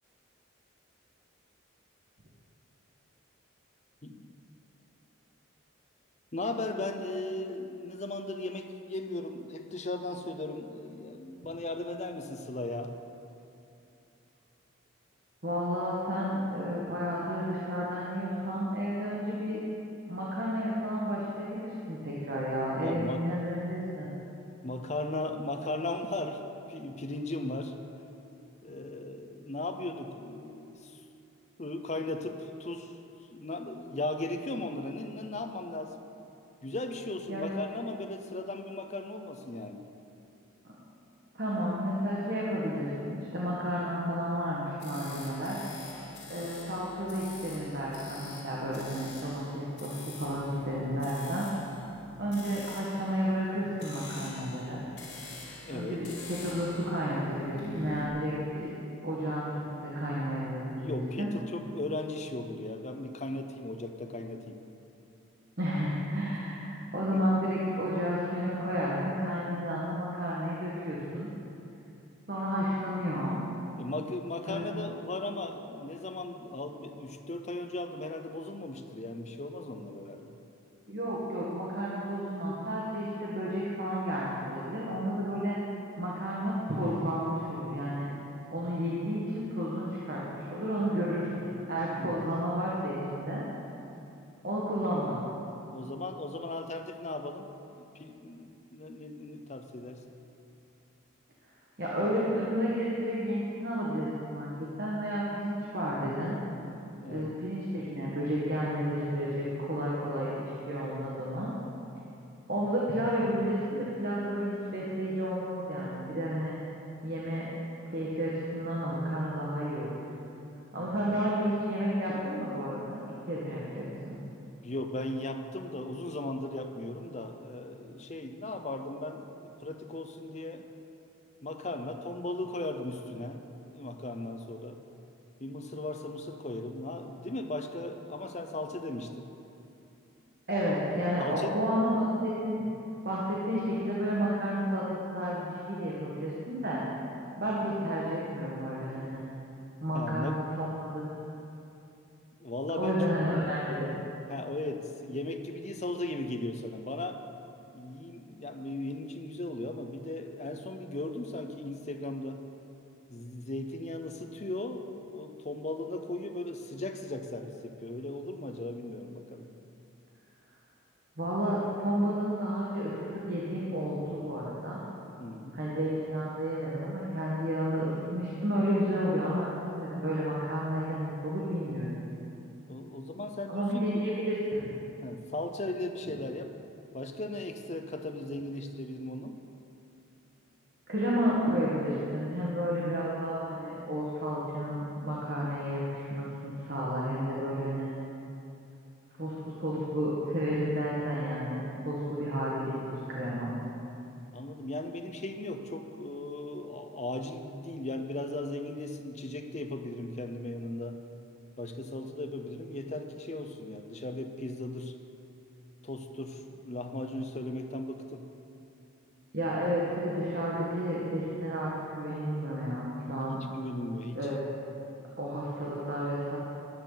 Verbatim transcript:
Ne haber? Ben e, ne zamandır yemek yemiyorum. Hep dışarıdan söylüyorum. E, Bana yardım eder misin Sıla ya? Vallahi sen e, bayağıdır dışarıdan yiyorsan evde önce bir makarnaya falan başlayabilirsin tekrar ya. Ya Ev ma- dinlendirebilirsin. makarna makarnam var. pi- Pirincim var. E, Ne yapıyorduk? Suyu kaynatıp tuz, na- yağ gerekiyor mu onlara? Ne, ne, ne yapmam lazım? Güzel bir şey olsun Yani makarna ama böyle sıradan bir makarna olmasın yani. tamam, mesela şey yapabilirsin. İşte makarna falan varmış malzemeler. E, salçalı isterim dersen mesela böyle hani domates soslu falan isterim dersen önce haşlamaya bırakırsın makarnaları. Önce Evet. kettle'da su kaynatabilirsin veya direkt ocağın üstünde kaynamaya Yok, kettle bırakabilirsin. çok öğrenci işi olur ya. Ben bir kaynatayım, ocakta kaynatayım. O zaman direkt ocağa suyunu koyarsın. Kaynadığı anda makarnayı döküyorsun. Sonra haşlanıyor. E, mak makarna Ee, da var ama ne zaman al, üç dört ay önce aldım, herhalde bozulmamıştır yani, bir şey olmaz onlar herhalde. Yok yok, makarna bozulmaz. Sadece işte böcek falan gelmiş olabilir. Onda da böyle makarna tozlanmış olur. Yani onu yediği için tozunu çıkartmış olur. Onu görürsün. Eğer tozlama varsa içinde onu kullanma. O zaman o zaman alternatif ne yapalım? Pi- ne, ne- ne tavsiye edersin? Ya öyle bir durumda getirerek yenisini alabilirsin marketten veya pirinç var dedin. Ee, Evet. pirinç de yine böcek gelmediği sürece kolay kolay pişiyor ondan sonra. Onu da pilav yapabilirsin de pilav tabii hiç besleyici olmaz yani. Bir de hani yeme keyfi açısından da makarna daha iyi olur. Ama sen daha önce hiç yemek yaptın mı bu arada? İlk kez mi yapacaksın? Yok, ben yaptım da uzun zamandır yapmıyorum da e, şey, ne yapardım ben, pratik olsun diye makarna, ton balığı koyardım üstüne makarnadan sonra. Bir mısır varsa mısır koyarım. Ha, değil mi? Başka, ama sen salça demiştin. Evet, yani o, Salça o anlamda senin bahsettiğin şekilde böyle makarna salatası tarzı bir şey de yapabilirsin de ben pek tercih etmiyorum böyle hani ha, makarna, ma- ton balığı. vallahi O ben yüzden çok hani önermedim. ha, evet, yemek gibi değil, salata gibi geliyor sana. Bana yiyeyim, yani benim için güzel oluyor ama bir de en son bir gördüm sanki Instagram'da, Z- zeytinyağını ısıtıyor, o ton balığına koyuyor, böyle sıcak sıcak servis yapıyor. Öyle olur mu acaba, bilmiyorum, bakalım. Valla ton balığını daha önce ısıtıp yediğim oldu bu arada. Hı hı. Hani zeytinyağında yemedim ama kendi yağında ısıtmıştım, öyle güzel oluyor ama hani böyle makarnayla nasıl olur bilmiyorum. O, o zaman sen Ama düz bir yap. deneyebilirsin. Ha, salça ile bir şeyler yap. Başka ne ekstra katabilir, zenginleştirebilirim onu? Krema koyabilirsin. Hem böyle biraz daha hani o salçanın makarnaya yapışmasını sağlar. Hem de böyle hani soslu soslu severim dersen yani soslu bir hale getirir kremanın. Anladım. Yani benim şeyim yok. Çok e, a- acil değil. Yani biraz daha zenginleşsin. İçecek de yapabilirim kendime yanında. Başka salata da yapabilirim. Yeter ki şey olsun yani. Dışarıda hep pizzadır, tosttur, lahmacun söylemekten bıktım. Ya evet, bir de dışarıdaki besinlere artık güvenilmiyor ya. Şu an Hiç güvenilmiyor, e, hiç. o hastalıklar vesat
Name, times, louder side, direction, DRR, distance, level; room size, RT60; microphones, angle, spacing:
voice 1, 4.0-4.3 6.3-13.0 22.7-23.3 24.6-27.7 28.6-31.0 31.6-33.0 33.3-36.0 36.6-39.8 55.6-56.0 60.8-64.6 67.1-67.2 73.8-80.4 92.0-92.2 94.8-94.9 95.7-100.0 107.0-107.3 121.1-121.2 124.6-130.7 131.4-134.8 135.4-139.3 141.2-141.6 149.9-150.4 152.4-153.0 154.3-157.2 157.7-162.4 163.1-169.6 175.2-175.7 182.7-184.0 185.0-186.5 186.9-189.4 204.3-211.0 211.6-214.9 215.8-218.3 223.3-224.2, left 2 dB, 35° left, 6 dB, 0.7 m, -37 dB
voice 2, 15.4-19.6 20.1-24.1 37.3-37.5 41.3-45.6 46.3-51.5 52.2-54.8 55.7-58.7 59.0-61.3 65.6-71.3 72.3-73.4 74.5-74.7 80.9-85.6 86.0-88.1 88.5-93.4 94.4-95.2 101.8-106.4 107.1-111.5 112.5-116.5 117.0-117.5 117.9-120.0 120.7-124.2 140.5-142.7 143.0-146.8 147.4-149.2 149.8-151.2 152.8-153.9 171.2-174.8 175.5-182.0 183.5-184.7 190.9-197.9 199.2-203.5 219.3-223.4 224.1-224.4 225.2-226.4, equal, 50° right, -5 dB, 1.6 m, -31 dB
sound 1, 44.8-58.1, left 3 dB, 50° left, 2.4 m, -46 dB
13.5 x 11.5 x 4.0 m, 2.7 s
head